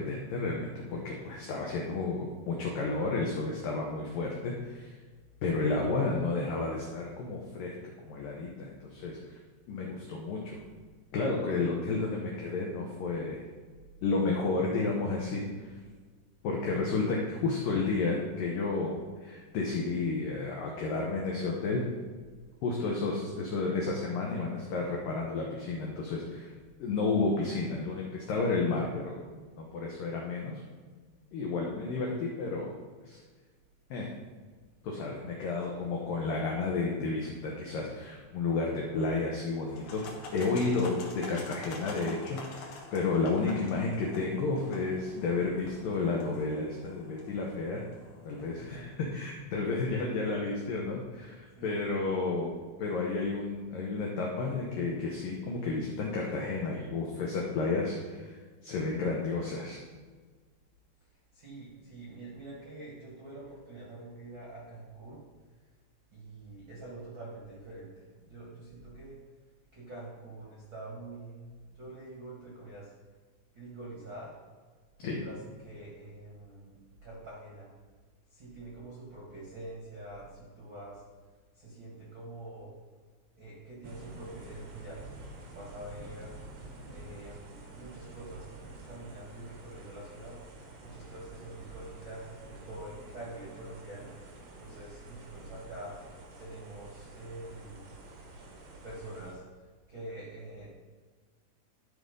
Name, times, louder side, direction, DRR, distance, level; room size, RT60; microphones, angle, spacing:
voice 1, 0.0-4.9 5.4-9.4 9.7-10.6 11.1-13.4 14.0-15.7 16.4-21.8 22.6-26.5 26.8-29.3 29.6-30.6 31.3-32.8 33.1-33.2 33.9-34.1 34.8-40.0 40.3-47.8 48.3-52.5 52.8-58.4 58.6-59.8 75.0-75.2, left 3 dB, 80° left, -2 dB, 2.0 m, -31 dB
voice 2, 35.7-36.2 48.4-48.9 51.5-52.0 61.3-65.2 66.1-67.9 68.2-69.2 69.7-72.9 73.5-74.4 75.0-76.7 77.0-77.7 78.3-81.0 81.5-82.7 83.4-85.0 85.5-86.4 86.9-88.5 88.8-90.4 90.8-94.1 94.6-96.0 96.4-97.9 98.8-99.4 99.9-100.7, right 2 dB, 55° right, -6 dB, 1.3 m, -45 dB
sound 1, 39.7-48.7, left 3 dB, 60° left, 2.3 m, -47 dB
sound 2, 83.8-99.3, right 2 dB, 75° right, 1.5 m, -49 dB
12.0 x 4.9 x 5.3 m, 1.4 s
omnidirectional pair, 5.6 m